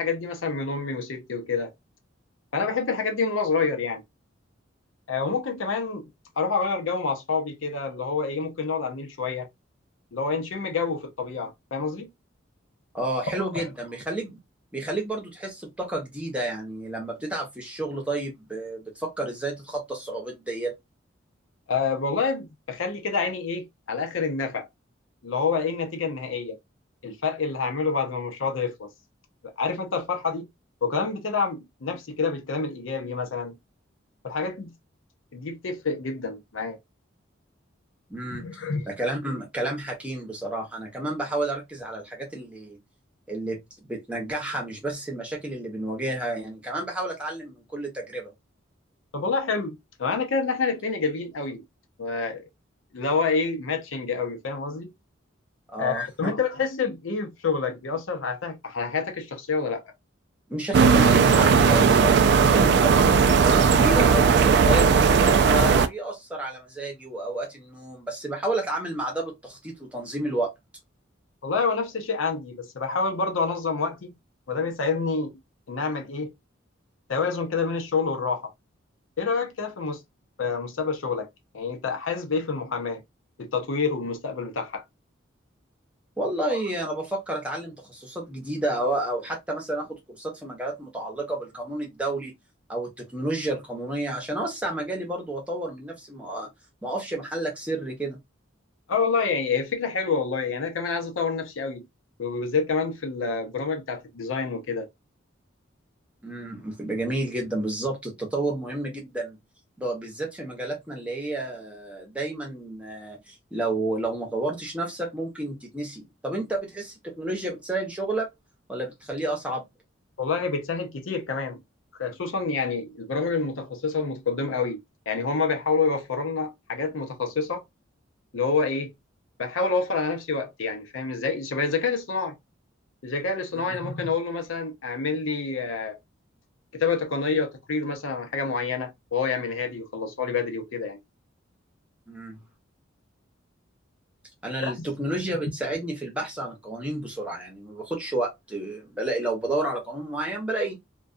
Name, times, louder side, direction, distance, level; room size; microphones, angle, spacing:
voice 1, 0.0-1.7 2.5-4.0 5.1-6.1 6.4-9.5 10.1-12.1 13.3-13.6 21.7-24.7 25.2-26.6 27.0-28.9 29.4-30.5 30.8-33.6 34.2-34.7 35.3-36.8 38.3-38.9 49.1-51.6 52.0-52.4 52.9-54.9 55.8-59.9 71.4-74.2 74.5-75.3 75.7-76.3 77.1-78.5 79.2-80.0 80.4-81.3 81.5-83.0 83.4-84.8 86.5-86.6 98.9-101.8 102.2-104.9 120.2-121.6 122.0-124.8 125.1-127.6 128.3-128.9 129.4-132.4 133.0-136.0 136.7-141.0 144.6-144.7, left 4 dB, 90° left, 0.6 m, -27 dB
voice 2, 12.9-14.4 14.7-20.7 38.1-38.5 38.9-42.8 43.3-48.3 55.7-56.0 60.5-70.5 86.2-92.3 92.7-96.5 96.8-98.2 106.2-109.4 109.8-118.3 118.7-119.6 133.5-133.8 142.1-142.4 144.4-150.8, right 2 dB, 5° right, 0.8 m, -30 dB
sound 1, 60.7-65.9, right 5 dB, 60° right, 0.3 m, -17 dB
2.3 x 2.2 x 2.4 m
head